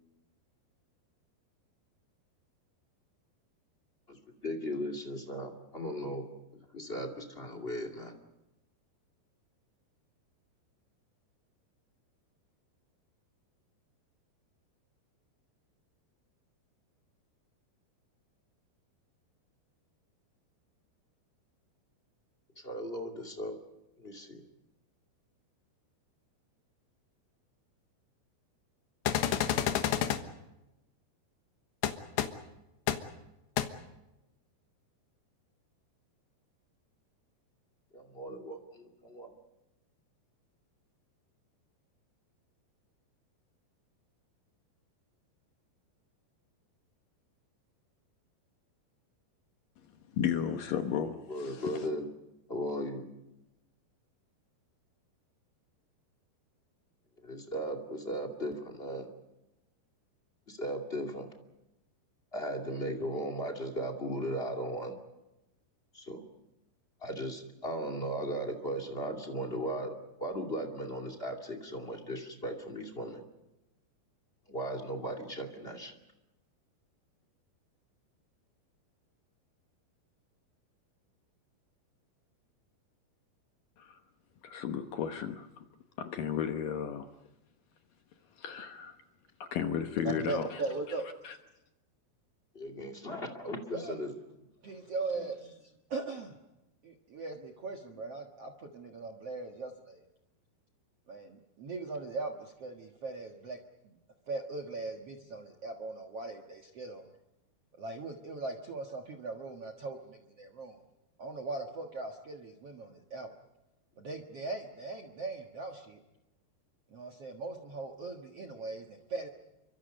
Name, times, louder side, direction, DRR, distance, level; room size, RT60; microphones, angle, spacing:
voice 1, 4.1-6.3 6.7-8.1 22.6-23.6 24.0-24.4 37.9-39.3 51.3-52.1 52.5-53.0 57.2-59.1 60.5-61.3 62.3-65.0 65.9-66.2 67.0-69.9 70.2-73.2 74.5-75.9 92.5-94.1, equal, 20° left, 6 dB, 1.8 m, -37 dB
Dry Assault Rifle Automatic, 29.1-30.2 31.8-31.9 32.2-32.3 32.9-33.0 33.6-33.7, left 11 dB, 85° left, 3.6 m, -28 dB
voice 2, 50.1-51.6 83.8-84.0 84.4-85.7 86.0-87.1 88.4-89.0 89.5-90.6 91.2-91.3, left 8 dB, 65° left, 6 dB, 2.4 m, -34 dB
voice 3, 90.0-91.1 93.7-93.9 94.6-96.3 96.8-100.0 101.1-103.6 103.8-104.0 104.3-107.1 107.8-110.8 111.2-113.3 114.0-116.0 116.9-119.3, right 3 dB, 55° right, 3 dB, 1.8 m, -39 dB
30.0 x 25.0 x 5.4 m, 0.95 s
omnidirectional pair, 4.9 m